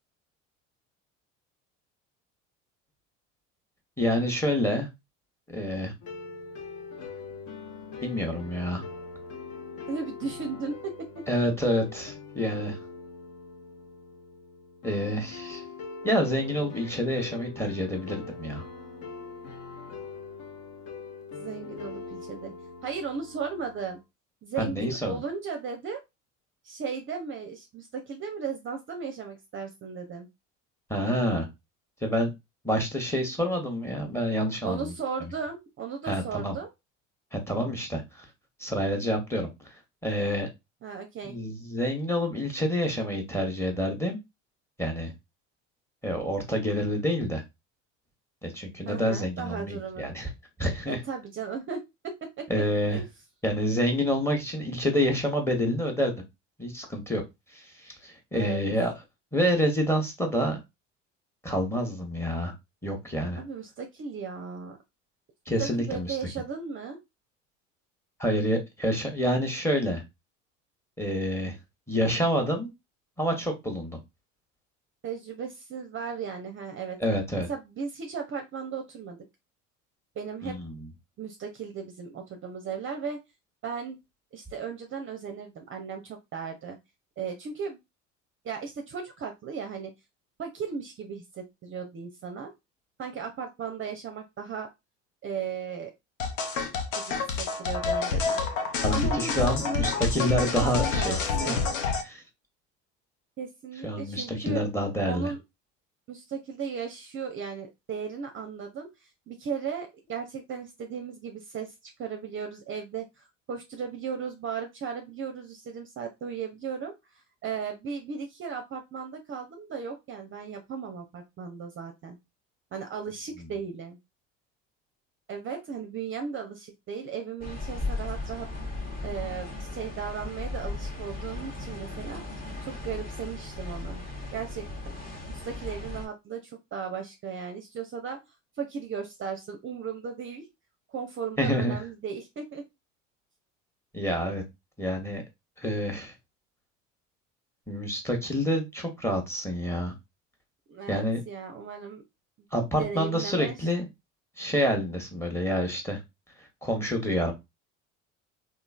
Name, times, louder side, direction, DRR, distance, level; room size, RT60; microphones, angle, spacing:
voice 1, 4.0-4.9 5.5-5.9 8.0-8.8 11.3-12.8 14.8-15.6 16.0-18.6 24.6-25.2 30.9-31.5 32.0-32.3 32.6-34.9 35.2-35.3 36.0-36.6 37.3-38.2 38.6-39.5 40.0-40.5 41.2-44.2 44.8-45.1 46.0-47.4 48.4-50.3 50.6-51.0 52.5-53.0 53.4-56.1 56.6-57.2 57.5-58.9 59.3-60.6 61.4-62.5 62.8-63.4 65.5-66.2 68.2-70.0 71.0-71.6 71.9-72.7 73.2-74.0 77.0-77.5 80.4-80.9 98.8-101.5 102.0-102.2 103.8-105.3 141.4-141.8 143.9-144.4 144.8-145.2 145.6-146.1 147.7-149.9 150.9-151.2 152.5-153.9 154.4-156.0 156.6-157.3, equal, 5° left, 4 dB, 0.9 m, -28 dB
sound 1, 6.0-24.0, left 4 dB, 50° left, 0.8 m, -42 dB
voice 2, 9.9-11.1 21.4-22.5 22.8-24.0 24.4-26.0 26.6-30.3 34.6-36.7 40.8-41.4 48.8-50.1 50.9-51.8 52.0-53.0 58.3-58.6 63.4-64.8 65.6-67.0 75.0-77.0 77.5-79.2 80.2-80.6 81.2-83.2 83.6-84.0 84.3-86.8 87.2-87.8 88.4-89.9 90.4-92.5 93.0-94.7 95.2-95.9 97.0-98.4 98.9-99.9 100.6-101.7 103.4-104.6 105.1-105.4 106.1-111.7 112.0-116.9 117.4-122.2 122.7-124.0 125.3-128.5 129.0-132.2 132.6-134.0 134.3-134.9 135.3-138.2 138.6-140.4 140.9-142.6 150.7-152.0 152.8-153.7, right 6 dB, 35° right, 4 dB, 0.5 m, -36 dB
sound 2, 96.2-102.0, left 5 dB, 85° left, 0.6 m, -28 dB
sound 3, 127.4-136.1, left 2 dB, 25° left, 1.0 m, -36 dB
3.0 x 2.4 x 2.3 m, 0.22 s
hypercardioid pair, 70°, 38 cm